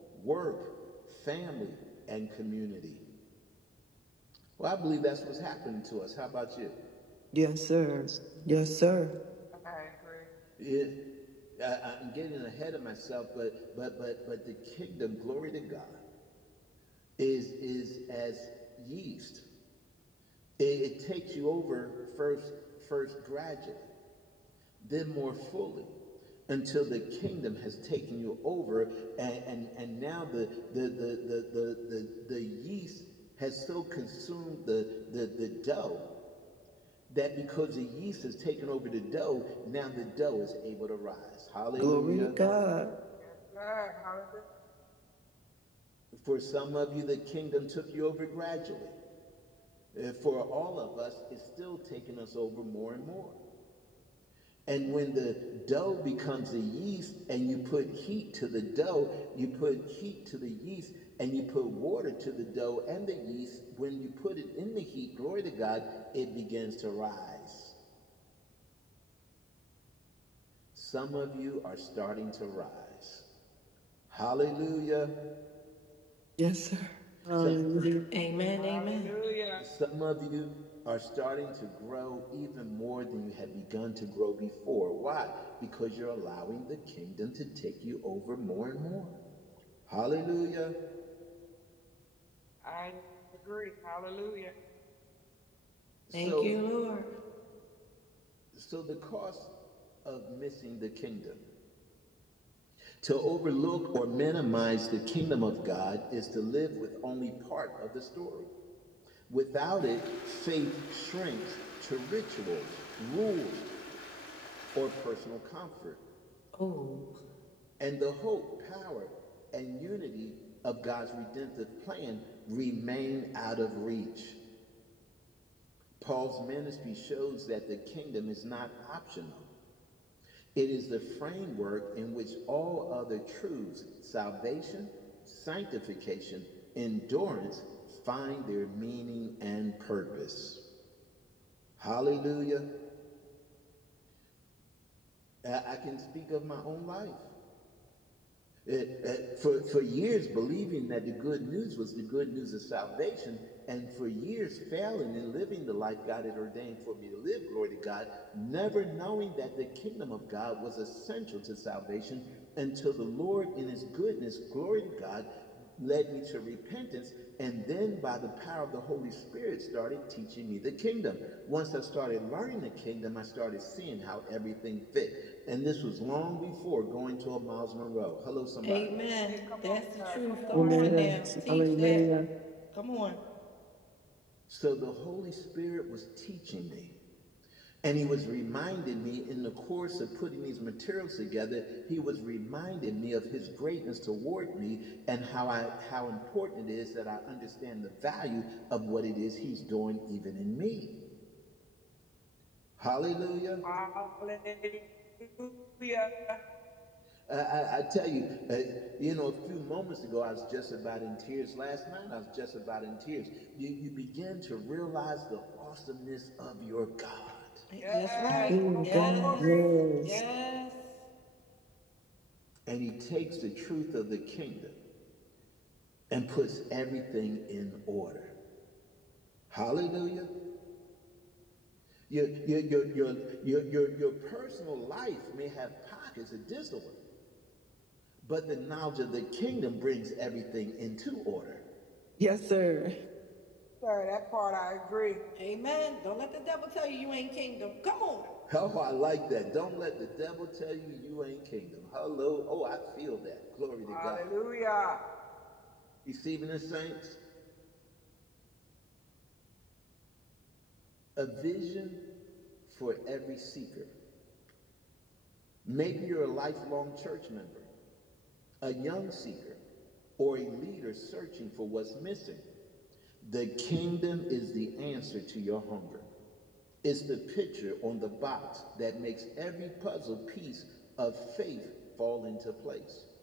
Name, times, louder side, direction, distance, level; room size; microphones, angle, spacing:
voice 1, 0.1-0.6 1.1-1.8 2.1-3.0 4.6-6.7 10.6-10.9 11.6-16.0 17.2-18.5 18.8-19.4 20.6-22.5 22.8-23.9 24.8-25.9 26.5-33.0 33.4-36.0 37.1-42.3 46.2-48.9 49.9-53.3 54.7-60.9 61.2-65.8 66.1-67.7 70.8-73.2 74.1-75.1 77.4-77.5 79.6-80.5 80.9-89.1 89.9-90.7 96.1-96.5 98.5-99.5 100.0-101.4 102.8-108.5 109.1-113.6 114.7-116.0 117.8-119.1 119.5-120.3 120.6-122.2 122.5-124.3 126.0-129.4 130.3-134.9 135.3-136.4 136.8-137.6 137.9-140.6 141.8-142.6 145.4-147.1 148.7-153.4 153.7-162.2 162.6-165.2 165.8-167.1 167.4-178.9 184.5-186.9 187.5-200.9 202.8-203.6 207.3-208.7 209.0-217.6 222.7-224.7 226.1-228.3 229.5-230.3 232.1-236.9 238.2-241.6 248.5-254.2 256.1-257.1 261.2-262.0 262.7-263.8 265.6-267.5 268.6-269.6 270.2-272.4 273.2-276.0 276.8-280.6 281.0-281.7 282.0-283.0, right 1 dB, 15° right, 1.2 m, -36 dB
voice 2, 7.3-9.2 41.8-42.9 76.4-77.0 77.2-78.1 180.5-182.3 218.5-220.2 242.2-243.0, right 2 dB, 35° right, 0.6 m, -28 dB
voice 3, 9.6-10.3 43.2-44.4 78.6-79.6 92.6-93.0 93.4-94.5 178.9-180.8 203.6-204.8 205.2-205.5 205.8-206.5 217.8-219.7 220.1-220.2 243.8-245.2 253.9-255.2, left 1 dB, 15° left, 1.2 m, -37 dB
voice 4, 77.8-79.1 96.1-97.1 116.5-117.1 178.6-182.1 182.7-183.2 217.7-219.4 220.0-220.7 245.4-248.3, left 1 dB, 35° left, 1.5 m, -35 dB
Stream, 109.8-115.0, left 1 dB, 60° left, 7.6 m, -48 dB
26.5 x 16.0 x 9.4 m
head